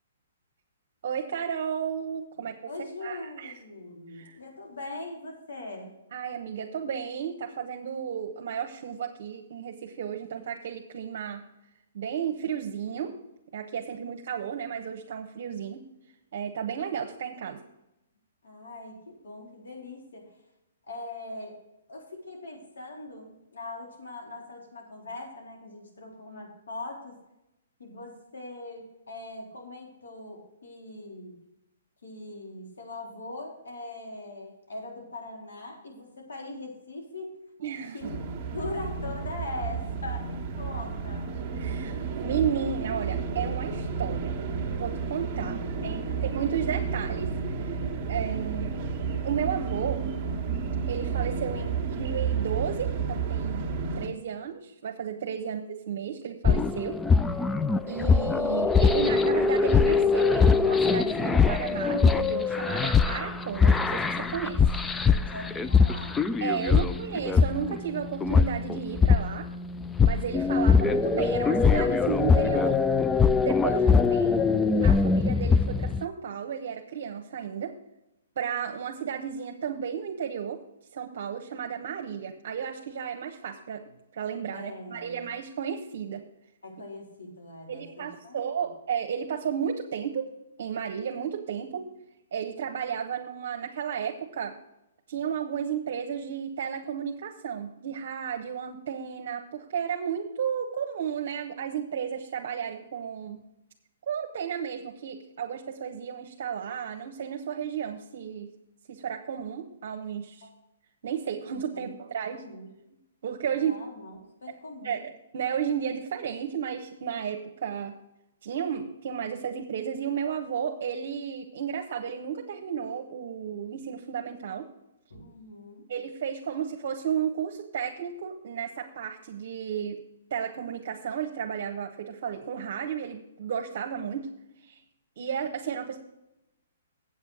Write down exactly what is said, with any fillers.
Oi, Carol, como é que Oi, você tá? Ju. Eu tô bem, e você? Ai, amiga, tô bem. Tá fazendo a maior chuva aqui em Recife hoje, então tá aquele clima bem friozinho. Aqui é sempre muito calor, né? Mas hoje tá um friozinho. É, tá bem legal de ficar em casa. Ai, que bom, que delícia. É, eu fiquei pensando na última, nossa última conversa, né, que a gente trocou umas fotos, que você é, comentou que, que seu avô é, era do Paraná e você tá aí em Recife. Que cultura toda é essa? Me conta. Menina, olha, é uma história. Vou te contar. É, tem muitos detalhes. É, o meu avô, ele faleceu em dois mil e doze, então tem treze anos. Vai fazer treze anos esse mês que ele faleceu. E, na verdade, ele nasceu numa cidade chamada Maracó, não sei se você conhece. It's the fruity of É, eu não your conheço, eu nunca tive a that to oportunidade de my ir para lá, mas ele falava muito it's the bem, era uma fruity of cidade your super legal. to my Depois também, a família dele foi para São Paulo, ele era criança ainda, para uma cidadezinha também no interior de São Paulo, chamada Marília. Aí eu acho que já é mais fácil para lembrar, né? Marília é É, mais conhecida. é conhecido, é Ele bastante passou, conhecido. é, ele passou muito tempo em Marília, muito tempo. Ele trabalhava numa, naquela época, tinham algumas empresas de telecomunicação, de rádio, antena, porque era muito comum, né, as empresas trabalharem com, com antena mesmo, que algumas pessoas iam instalar, não sei na sua região se, se isso era comum há uns, nem sei quanto tempo atrás, Uhum. porque hoje Não, não, super comum. né? Hoje em dia é diferente, mas na época tinham, tinham mais essas empresas e o meu avô, ele, engraçado, ele nunca terminou o ensino fundamental. Uhum. Ele fez como se fosse um curso técnico nessa parte de telecomunicação. Ele trabalhava, feito eu falei, com rádio e ele gostava muito. E assim, era uma pessoa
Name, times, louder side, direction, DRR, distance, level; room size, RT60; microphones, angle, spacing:
voice 1, 1.0-2.7 3.0-3.5 4.1-4.4 6.1-11.4 11.9-13.1 13.5-15.8 16.3-17.6 37.6-38.1 41.6-44.4 44.7-48.8 49.2-50.0 50.9-51.7 52.0-53.6 54.0-57.0 57.9-64.6 66.4-69.5 70.0-72.8 73.4-77.8 78.4-80.6 80.9-86.2 87.7-90.3 90.6-91.9 92.3-94.6 95.1-103.4 104.1-108.6 108.9-110.5 111.0-112.4 113.2-113.7 114.8-118.0 118.4-124.6 125.9-130.0 130.3-134.3 134.6-134.8 135.2-136.0, right 8 dB, 55° right, 2 dB, 1.0 m, -33 dB
voice 2, 2.7-6.0 18.4-20.3 20.9-21.6 21.9-27.2 27.8-31.4 32.0-37.4 37.9-38.1 38.5-41.3 45.8-46.2 51.5-51.8 65.1-66.3 66.6-66.9 84.5-85.3 86.6-88.4 111.7-112.0 112.3-112.7 113.5-115.0 125.1-125.9, left 2 dB, 85° left, 0 dB, 3.9 m, -41 dB
sound 1, 38.0-54.1, right 5 dB, 15° right, 1.6 m, -31 dB
sound 2, 56.4-76.0, left 5 dB, 10° left, 0.3 m, -22 dB
8.5 x 7.2 x 6.4 m, 0.90 s
hypercardioid pair, 155°, 0 cm